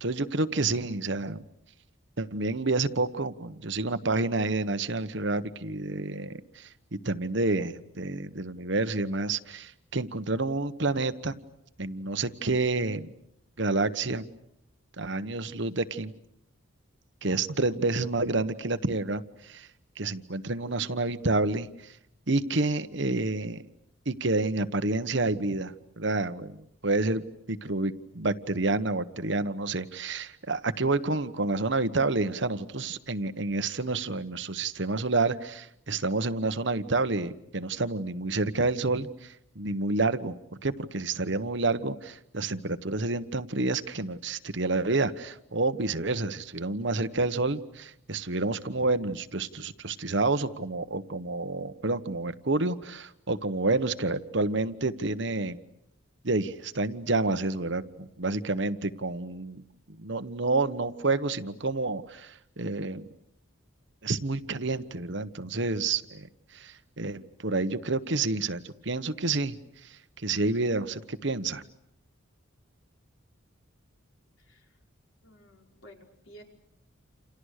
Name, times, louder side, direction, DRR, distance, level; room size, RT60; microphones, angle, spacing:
voice 1, 0.0-1.4 2.2-11.4 11.8-13.1 13.6-14.3 15.0-16.1 17.2-19.7 20.0-21.9 22.3-23.6 24.1-40.4 40.6-55.6 56.2-59.6 59.9-63.0 64.0-66.3 66.5-71.6, right 3 dB, 60° right, 11 dB, 1.2 m, -29 dB
voice 2, 74.4-74.8 75.2-76.4, right 1 dB, 70° left, 2 dB, 5.1 m, -53 dB
29.5 x 28.5 x 6.6 m, 0.75 s
head